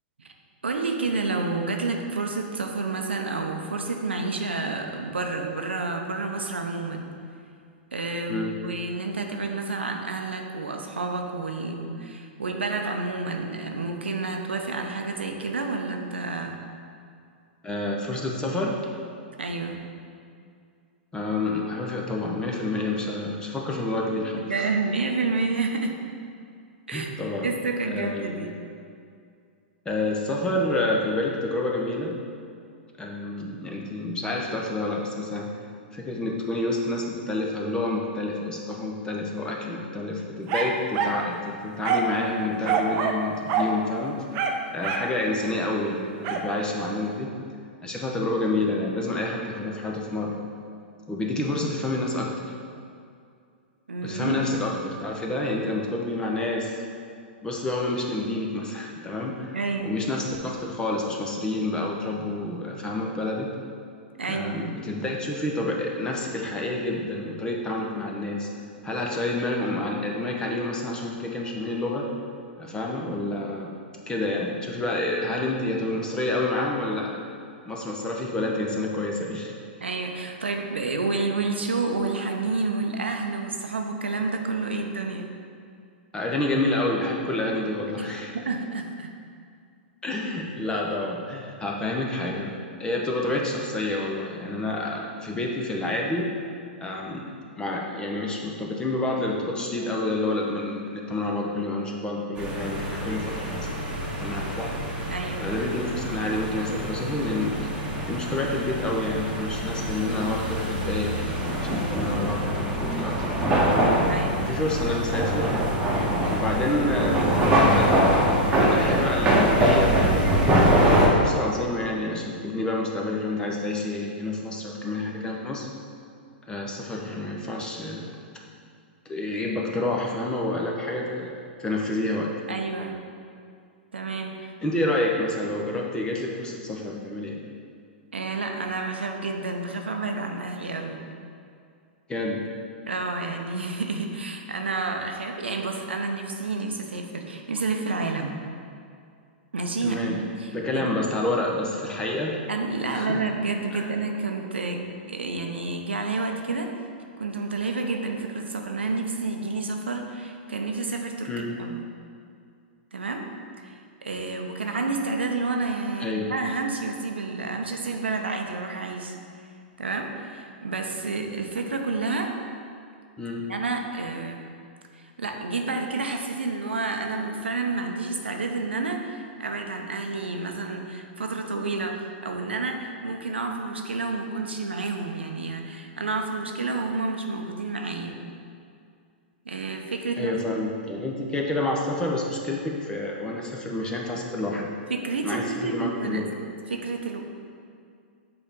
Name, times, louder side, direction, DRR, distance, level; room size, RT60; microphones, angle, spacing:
voice 1, 0.6-7.1 7.9-16.6 19.4-19.8 24.1-26.0 26.9-28.5 53.9-54.4 59.5-60.0 64.2-64.7 79.8-85.3 88.0-89.1 105.1-105.6 114.1-114.5 132.5-133.0 133.9-134.5 138.1-141.0 142.9-148.4 149.5-151.0 152.5-156.7 157.2-161.8 162.9-163.3 163.6-169.1 169.8-172.3 173.4-174.4 174.9-188.2 189.4-190.3 194.9-196.3 196.7-197.2, right 3 dB, 90° right, 3 dB, 0.6 m, -29 dB
voice 2, 8.3-8.6 17.6-18.9 21.1-24.7 26.9-27.5 27.8-28.5 29.8-32.1 33.0-35.5 35.9-44.2 44.7-47.3 47.8-50.5 51.1-52.5 54.0-56.7 57.4-59.5 59.8-63.5 64.3-68.5 68.8-72.1 72.6-73.7 74.1-77.2 77.6-79.5 86.1-88.3 90.0-92.5 92.8-96.3 96.8-97.3 97.6-104.7 105.0-105.1 105.4-107.6 108.0-114.0 114.4-115.5 116.2-120.3 120.8-125.7 126.5-128.1 129.0-132.3 134.6-137.4 142.1-142.5 149.8-150.2 150.5-152.4 152.9-153.2 153.7-153.9 161.3-161.5 166.0-166.3 173.2-173.5 190.2-194.7 195.2-196.2, left 2 dB, 15° left, -1 dB, 0.9 m, -28 dB
sound 1, 40.5-41.2 41.8-42.2 42.6-43.2 43.5-43.7 44.3-45.1 46.2-46.5, right 5 dB, 40° right, 0.6 m, -25 dB
sound 2, 102.4-121.1, right 1 dB, 20° right, 1.3 m, -24 dB
6.7 x 4.4 x 3.6 m, 2.3 s
hypercardioid pair, 110°, 6 cm